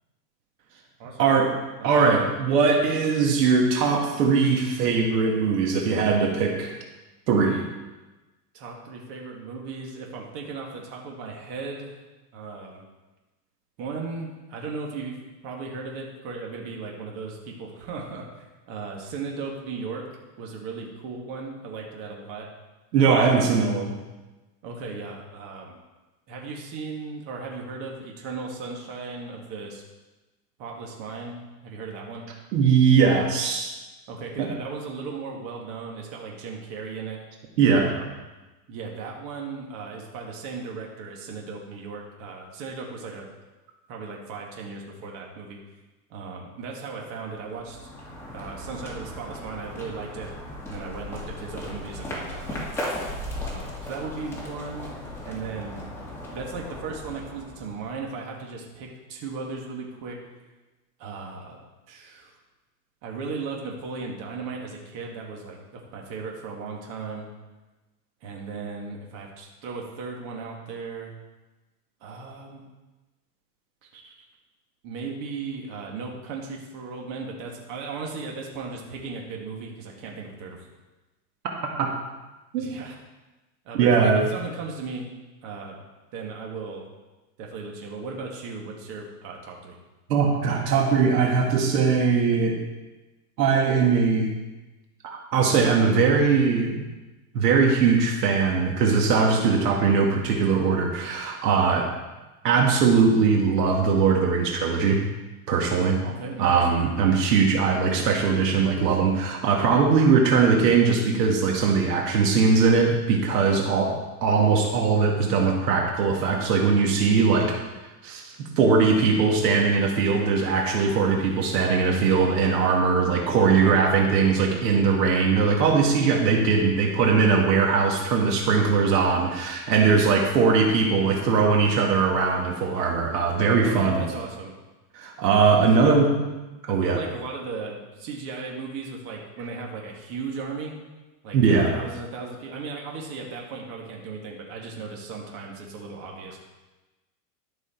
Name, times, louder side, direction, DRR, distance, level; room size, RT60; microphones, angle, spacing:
voice 1, 1.2-1.5 1.8-6.8 7.3-7.7 22.9-23.9 32.5-33.8 34.4-34.5 37.6-37.9 81.8-81.9 82.5-82.8 83.7-84.3 90.1-92.6 93.4-94.3 95.0-96.9 97.3-101.9 102.4-105.0 105.5-106.0 106.4-113.9 114.2-117.6 118.0-134.0 134.9-136.2 136.6-137.0 141.3-141.7, right 5 dB, 85° right, 0 dB, 1.9 m, -20 dB
voice 2, 8.5-12.0 12.3-12.8 13.8-15.2 15.4-20.1 20.4-22.5 23.3-23.6 24.6-25.8 26.3-29.8 30.6-32.3 34.1-37.2 37.7-38.1 38.7-43.3 43.9-45.6 46.1-47.8 48.3-50.3 50.7-52.6 53.4-55.0 55.2-56.0 56.3-60.2 61.0-62.3 63.0-67.3 68.2-71.1 72.0-72.6 73.8-74.1 74.8-80.7 82.6-83.0 83.7-85.1 85.4-85.8 86.1-86.9 87.4-89.8 106.0-106.7 123.3-123.8 133.6-134.5 135.6-135.9 136.7-140.8 141.2-146.4, right 4 dB, 50° right, 0 dB, 2.0 m, -36 dB
sound 1, 47.4-58.1, left 1 dB, 5° left, 2.5 m, -37 dB
12.0 x 6.3 x 4.5 m, 1.1 s
supercardioid pair, 145°, 47 cm